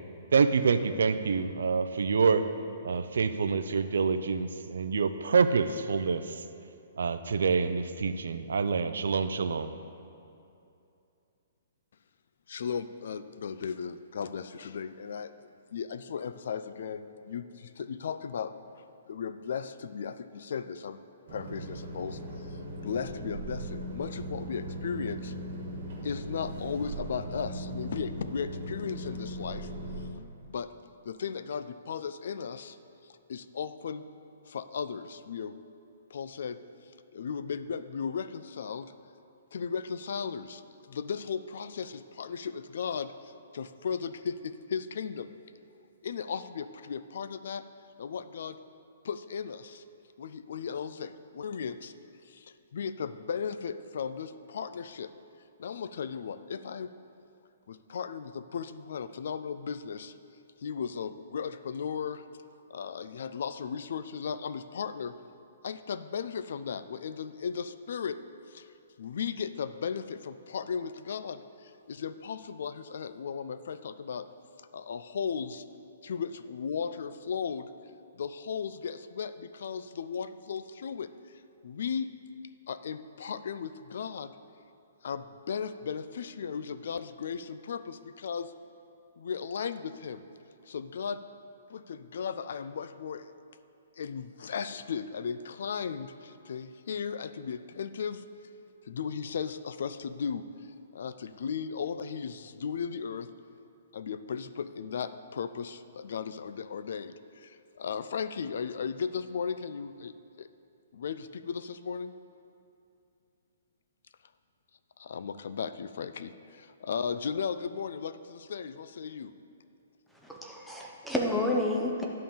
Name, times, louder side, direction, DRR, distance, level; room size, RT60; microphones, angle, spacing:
voice 1, 0.3-2.4 2.8-6.2 7.0-9.7, right 5 dB, 80° right, 10 dB, 0.5 m, -26 dB
voice 2, 12.5-15.3 15.7-18.7 19.1-21.0 21.3-22.6 22.8-25.3 26.0-29.7 30.4-30.7 31.0-32.8 33.3-34.0 34.5-35.5 36.1-36.6 37.1-38.9 39.5-40.6 40.9-45.3 46.0-47.6 48.0-48.6 49.0-49.8 50.2-51.9 52.2-55.1 55.6-56.9 57.7-60.1 60.6-62.2 62.7-65.1 65.6-68.2 68.5-68.7 69.0-74.3 74.7-75.6 76.0-77.7 78.1-81.1 81.6-82.1 82.7-84.3 85.0-88.5 89.2-90.2 90.7-91.2 91.7-93.3 94.0-98.2 98.9-103.3 103.9-110.5 110.9-112.1 115.0-119.3, left 6 dB, 60° left, 12 dB, 0.3 m, -36 dB
sound 1, 21.3-30.1, right 1 dB, 45° right, 1.4 m, -38 dB
voice 3, 120.2-122.1, left 1 dB, ahead, -2 dB, 0.7 m, -30 dB
11.0 x 3.8 x 7.1 m, 2.7 s
hypercardioid pair, 170°, 0 cm